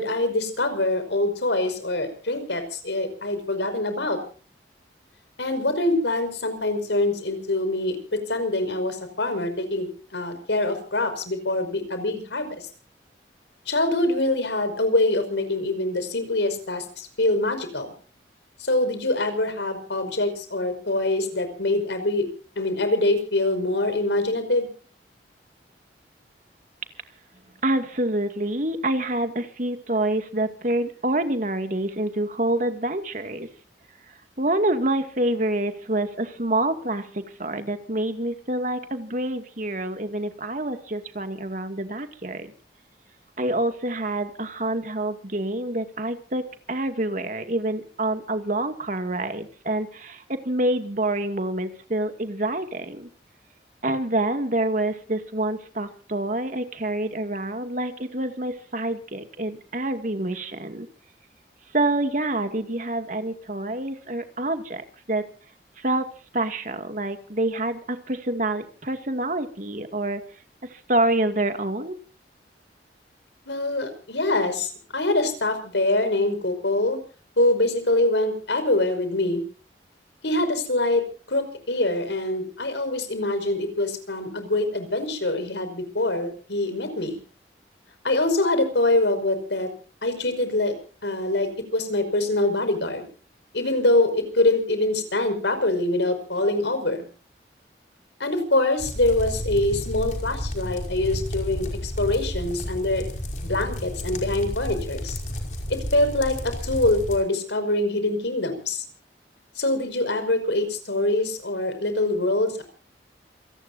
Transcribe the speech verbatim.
I discover old toys or trinkets eh, I'd forgotten about. And watering plants sometimes turns into me pretending I was a farmer taking uh, care of crops before bi- a big harvest. Childhood really had a way of making even the simplest tasks feel magical. So, did you ever have objects or toys that made every, I mean, every day feel more imaginative? Absolutely. I had a few toys that turned ordinary days into whole adventures. One of my favorites was a small plastic sword that made me feel like a brave hero even if I was just running around the backyard. I also had a handheld game that I took everywhere, even on a long car rides, and it made boring moments feel exciting. And then there was this one stuffed toy I carried around like it was my sidekick in every mission. So, yeah, did you have any toys or objects that felt special, like they had a personality, personality or a story of their own? Well, yes. I had a stuffed bear named Coco who basically went everywhere with me. He had a slight crook ear, and I always imagined it was from a great adventure he had before he met me. I also had a toy robot that I treated like, uh, like it was my personal bodyguard, even though it couldn't even stand properly without falling over. And of course, there was a small flashlight I used during explorations under blankets and behind furnitures. It felt like a tool for discovering hidden kingdoms. So, did you ever create stories or little worlds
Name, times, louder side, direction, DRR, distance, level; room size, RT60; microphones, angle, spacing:
voice 1, 0.0-4.2 5.4-12.7 13.7-17.9 18.6-22.3 22.6-24.7 73.5-77.0 77.4-79.4 80.2-87.2 88.0-89.7 90.0-90.7 91.0-93.0 93.5-97.1 98.2-103.1 103.4-105.2 105.7-108.8 109.6-112.6, left 2 dB, 85° left, 9 dB, 5.5 m, -24 dB
voice 2, 27.6-33.5 34.4-42.5 43.4-53.1 53.8-60.9 61.7-65.2 65.8-66.1 66.3-70.2 70.6-72.0, right 1 dB, 45° right, 7 dB, 2.3 m, -27 dB
sound 1, 98.8-107.2, equal, 45° left, 5.3 m, -32 dB
28.0 x 18.0 x 2.7 m, 0.39 s
head